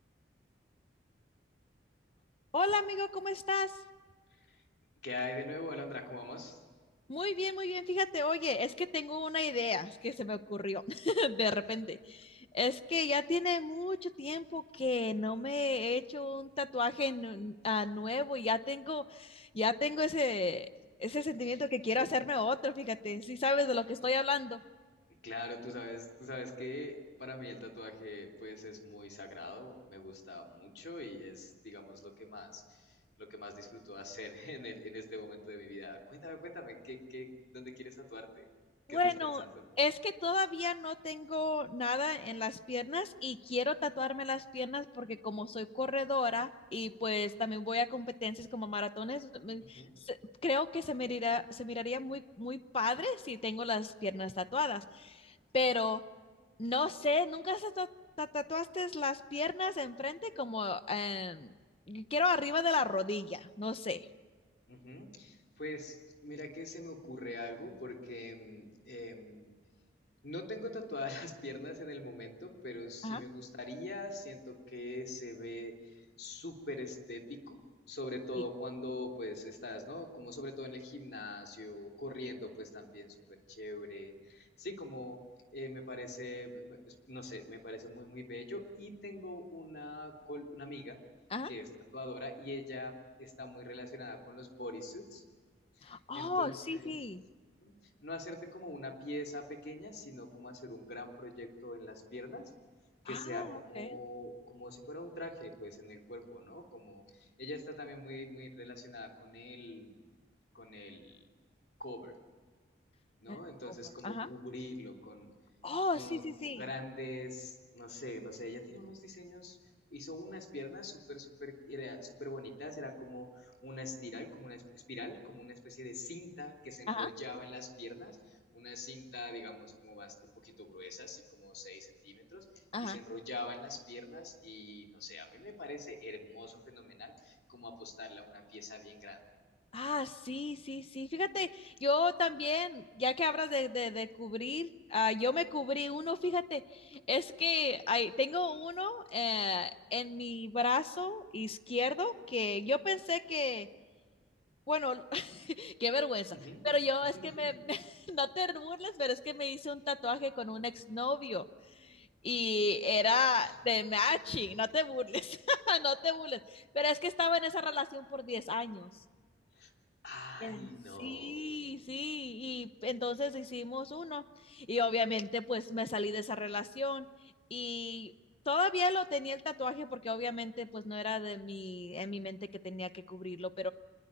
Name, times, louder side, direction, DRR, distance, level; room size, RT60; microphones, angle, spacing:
voice 1, 2.5-3.7 7.1-20.7 21.0-24.6 38.9-39.4 39.8-50.2 50.4-56.0 56.6-57.9 58.2-61.5 61.9-64.1 73.0-73.2 91.3-91.5 95.8-97.2 103.1-103.9 113.3-113.4 114.0-114.3 115.6-116.6 126.9-127.1 132.7-133.0 139.7-153.7 154.7-156.4 156.6-161.5 161.8-168.9 170.4-170.7 171.0-177.1 177.5-178.1 178.5-182.4 182.6-183.7, left 3 dB, 35° left, 12 dB, 0.9 m, -33 dB
voice 2, 5.0-6.6 25.2-38.5 38.9-39.5 49.7-49.9 64.7-69.5 70.2-77.6 77.9-85.2 85.5-91.0 91.5-95.2 95.8-97.2 97.6-97.7 98.0-102.4 103.0-110.0 110.5-111.2 111.8-112.2 113.2-115.3 115.9-119.6 119.9-139.2 156.3-156.6 157.1-157.7 163.4-163.5 169.5-169.7 170.0-171.6, left 2 dB, 65° left, 3 dB, 3.2 m, -44 dB
25.5 x 21.5 x 9.5 m, 1.5 s
head